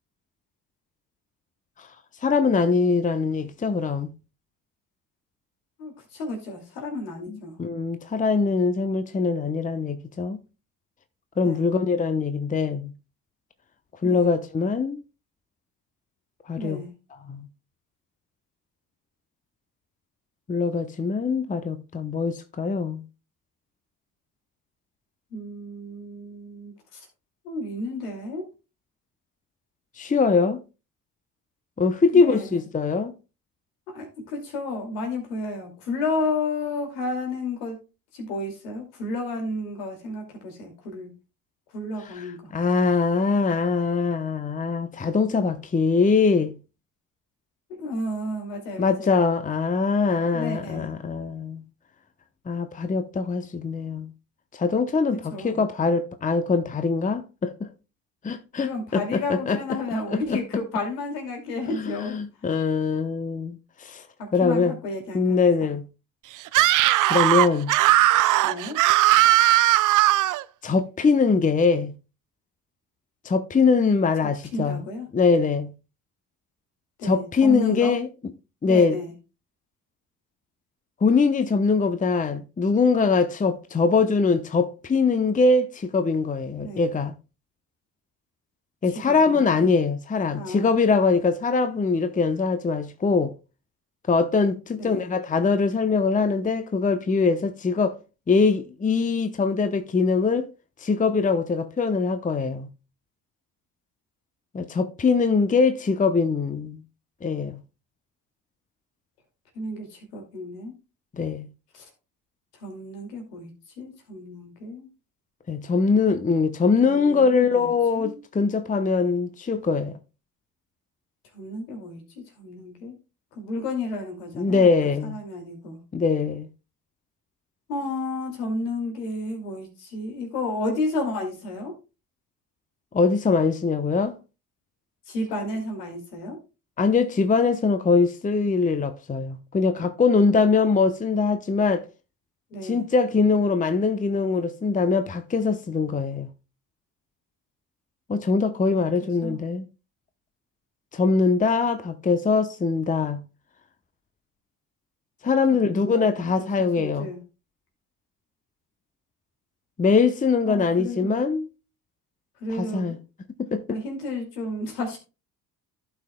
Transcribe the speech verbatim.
사람은 아니라는 얘기죠, 그럼. 어, 그쵸, 그쵸. 사람은 아니죠. 음, 살아있는 생물체는 아니라는 얘기죠. 그럼 네, 물건이라는 얘긴데, 네, 굴러가지만 발이 네. 없다. 굴러가지만 발이 없다. 뭐 있을까요? 음, 어, 있는데. 쉬워요? 어, 흔히 볼 수 네, 있어요? 아, 그쵸. 많이 보여요. 굴러가는 것이 뭐 있어요? 굴러가는 거 생각해 보세요. 굴, 굴러가는 거. 아, 아, 아, 아, 자동차 바퀴. 어, 맞아요, 맞죠? 맞아요. 아, 네, 아, 아, 아, 아, 발이 없다고 할 수 있네요. 자동차는 바퀴가 그쵸. 발, 아, 그건 다리인가? 그럼 발이라고 표현하면 우리 그 발만 생각해야죠. 음, 바퀴만 그러면, 갖고 얘기한 거라서. 네네. 그러면, 네. 접히는 게, 접히는 말 아시죠? 접힌다고요? 네네. 네. 접히는 접는 거? 게, 네, 네네. 본인이 접는 것보다 누군가가 접, 접어주는 접히는 게 직업인 거예요, 네. 얘가. 예, 사람은 직업이요? 아니에요, 사람. 아, 직업이라고 하니까 사람은 이렇게 연상하지 마시고, 그 어떤 특정 네. 내가 단어를 설명을 하는데, 그걸 비유해서 직업, 예, 이 정답의 기능을 직업이라고 제가 표현을 할 거예요. 접히는 게 직업인, 예요. 접히는 게 직업이네. 네. 접는 게 뭐 있지? 접는 게, 네, 접는, 음, 접는 접는 게 뭐 있지? 걸로 근접하면 쉬울 거예요. 접는 게 뭐 있지? 접는 게? 그 물건이라는 거잖아요. 그 네, 사람이 아니고. 네. 어, 접는 게 뭐 있지? 이거 어디서 많이 써요? 어디서 많이 쓰냐고요? 집 안에서 많이 써요? 아니요, 집안에서는 거의 쓰일 일 없어요. 그냥 갖고 논다면 뭐 쓴다 하지만, 네. 진짜 기능으로, 맞는 기능으로 쓴다면 밖에서 쓰는 거예요. 어, 정답 거의 밖에서? 말해줬는데. 접는다, 밖에서 쓴다. 사람들 누구나 접는다, 다 밖에서 사용해요. 쓴다. 매일 쓰는 건 어, 그래도, 아니지만, 다 그래도 사요. 그 힌트를 좀 다시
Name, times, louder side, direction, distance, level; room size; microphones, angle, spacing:
voice 1, 2.2-4.2 7.3-10.4 11.4-12.9 14.0-15.0 16.5-16.8 17.2-17.5 20.5-23.0 30.0-30.6 31.8-33.1 42.0-46.6 48.8-51.6 52.5-54.1 54.5-57.7 58.2-59.6 60.1-60.4 61.7-64.0 64.3-64.8 65.1-65.9 67.1-67.7 70.6-71.9 73.2-74.8 75.1-75.7 77.0-78.1 78.6-79.0 81.0-87.1 88.8-93.3 94.1-98.0 98.3-100.5 100.8-102.7 104.5-106.8 107.2-107.6 111.1-111.5 115.5-120.0 124.3-125.2 125.9-126.5 132.9-134.2 136.8-141.9 142.6-146.3 148.1-149.7 150.9-153.2 155.2-157.1 159.8-161.5 162.6-163.0 163.4-163.8, left 4 dB, 15° left, 0.8 m, -22 dB
voice 2, 5.8-7.5 11.4-11.7 14.0-14.3 16.6-16.9 25.3-27.1 27.4-28.5 32.1-32.6 33.9-37.8 38.1-41.1 41.7-42.5 47.8-49.3 50.3-50.9 55.3-55.7 58.6-62.2 64.2-65.7 68.4-68.8 74.5-75.1 77.0-77.9 78.6-79.1 86.6-86.8 89.1-89.7 90.4-90.7 94.7-95.1 109.5-110.7 111.7-111.9 112.6-114.9 116.9-118.2 121.3-122.0 122.4-122.9 123.3-124.7 125.0-125.8 127.7-131.7 135.1-136.4 142.5-142.8 148.8-149.4 155.5-157.2 160.5-161.3 162.4-163.0 163.7-165.0, left 2 dB, 70° left, 2.6 m, -32 dB
Screaming, 66.5-70.4, right 15 dB, 40° right, 0.6 m, -18 dB
15.0 x 5.7 x 2.3 m
figure-of-eight pair, 50°, 48 cm